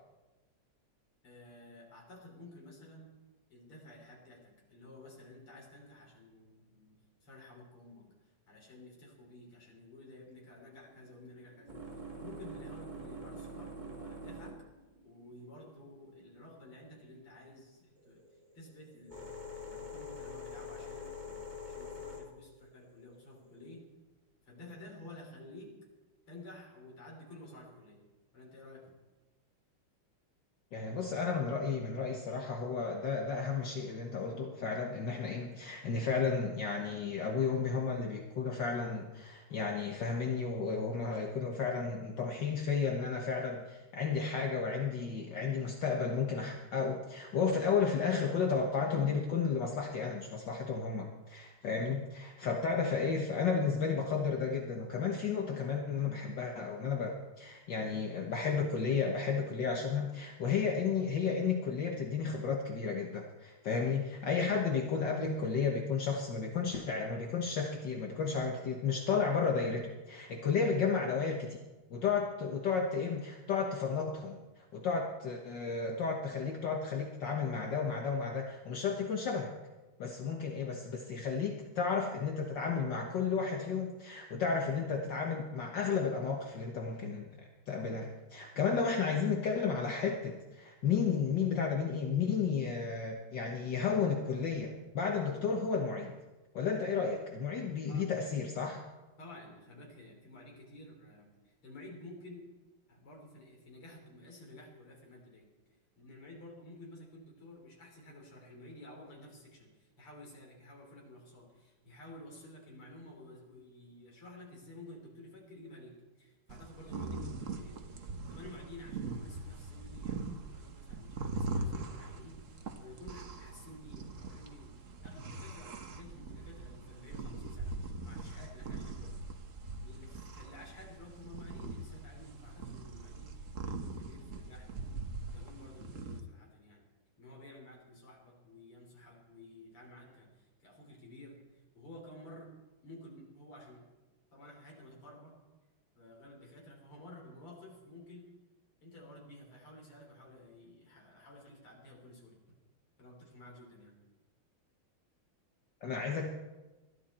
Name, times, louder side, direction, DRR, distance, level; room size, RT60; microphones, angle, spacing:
voice 1, 1.2-3.1 3.5-11.8 12.2-14.7 15.0-18.2 18.5-23.9 24.5-25.7 26.3-28.0 28.3-29.0 70.6-70.8 97.9-98.1 99.2-102.5 102.9-105.5 106.0-129.2 129.6-136.9 137.2-142.5 142.8-143.9 144.3-145.4 146.0-148.3 148.8-152.6 153.0-154.0, left 1 dB, 85° left, 0 dB, 4.5 m, -52 dB
sound 1, 10.9-17.2 18.0-23.7 24.7-25.2, left 1 dB, 20° right, 3.2 m, -46 dB
voice 2, 30.7-71.6 71.9-79.5 80.0-96.1 96.5-98.8 155.8-156.2, left 5 dB, 60° left, 2 dB, 1.8 m, -33 dB
sound 2, 116.5-136.2, right 3 dB, 45° right, 1.2 m, -42 dB
20.5 x 13.0 x 4.3 m, 1.1 s
omnidirectional pair, 2.4 m